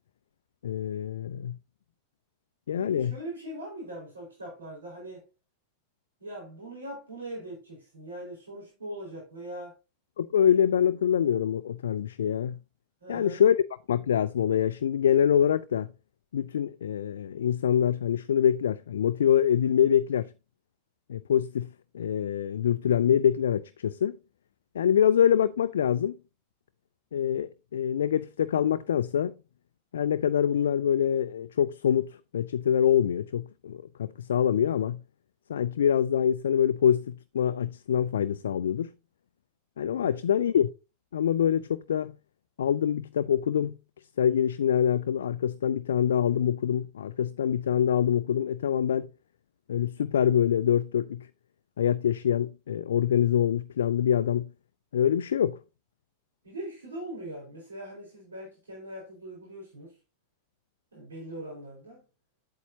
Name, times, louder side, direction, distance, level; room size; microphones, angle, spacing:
voice 1, 0.6-1.6 2.7-3.1 10.2-12.6 13.1-13.6 13.9-15.9 16.3-20.3 21.1-21.7 21.9-24.2 24.7-26.2 27.1-29.3 29.9-35.0 35.5-38.9 39.8-40.7 41.1-42.1 42.6-43.8 44.2-49.1 49.7-51.3 51.8-54.5 54.9-55.6, left 9 dB, 65° left, 0.3 m, -25 dB
voice 2, 2.8-5.3 6.2-9.8 13.0-13.4 40.0-40.2 56.4-60.0 60.9-62.1, right 1 dB, 75° right, 4.8 m, -41 dB
8.2 x 8.2 x 2.8 m
figure-of-eight pair, 90°, 0 cm